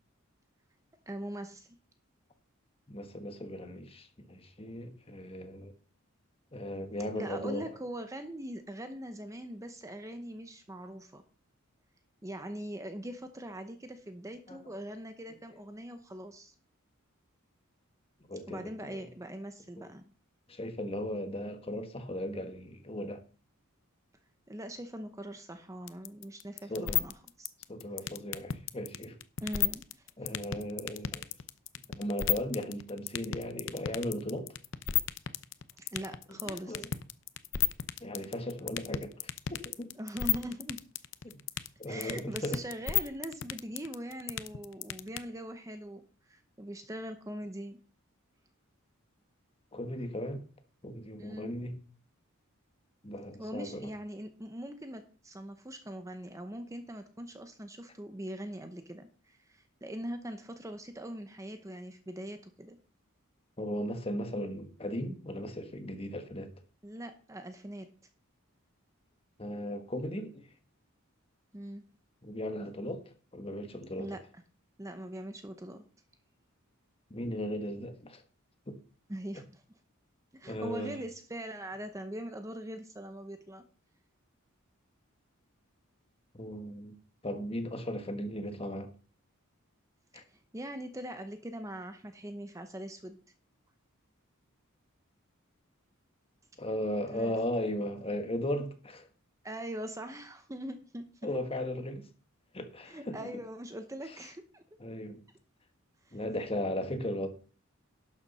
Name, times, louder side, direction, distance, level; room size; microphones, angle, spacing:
voice 1, 1.1-1.8 7.1-11.2 12.2-16.5 18.5-20.0 24.5-27.5 29.4-30.1 35.8-36.9 40.0-40.8 41.9-47.8 51.2-51.6 53.4-62.8 66.8-67.9 71.5-71.8 74.0-74.2 74.8-75.8 79.1-79.6 80.3-83.6 90.3-93.2 97.1-97.4 99.4-101.1 102.9-104.6 106.0-106.2, right 1 dB, 15° right, 0.8 m, -42 dB
voice 2, 2.9-5.7 6.5-7.7 14.5-14.6 18.3-19.0 19.8-19.9 20.5-23.2 26.7-27.0 27.7-29.2 30.2-31.3 32.0-34.5 36.3-36.9 38.0-39.9 41.2-41.4 41.8-42.6 49.7-50.4 50.8-51.8 53.0-53.9 63.6-66.5 69.4-70.5 72.2-74.1 77.1-78.2 78.7-78.8 80.5-81.0 86.3-87.0 87.2-88.9 90.1-90.2 96.6-99.1 101.2-102.1 102.5-103.3 104.8-105.2 106.1-107.3, left 1 dB, 25° left, 1.5 m, -37 dB
sound 1, 25.9-45.2, left 12 dB, 60° left, 0.6 m, -31 dB
12.0 x 6.8 x 5.5 m
head